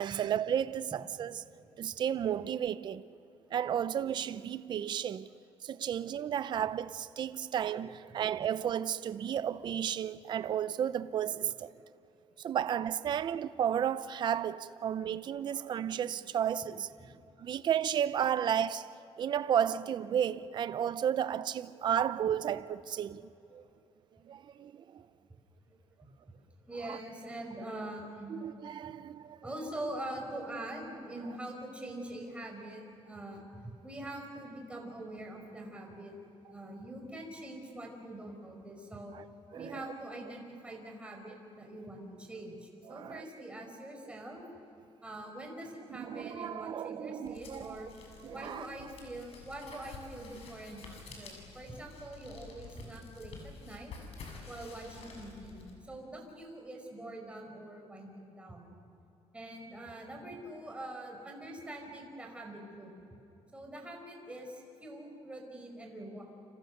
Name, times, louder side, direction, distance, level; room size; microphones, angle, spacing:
voice 1, 0.0-1.3 1.8-3.1 3.5-5.3 5.6-11.7 12.4-16.9 17.4-23.2 23.5-23.6 24.3-25.0 26.9-27.0 28.3-29.4 39.5-39.9 42.9-43.2 46.0-47.8 48.2-48.7, right 9 dB, 45° right, 0.6 m, -33 dB
voice 2, 26.6-28.3 28.8-29.0 29.4-36.1 36.5-39.2 39.5-44.4 45.0-47.9 48.3-53.9 54.5-58.8 59.3-62.9 63.5-66.2, right 1 dB, 10° right, 5.2 m, -44 dB
sound 1, 47.2-55.8, left 4 dB, 65° left, 6.9 m, -50 dB
29.5 x 27.5 x 6.7 m
cardioid pair, 150°, 11 cm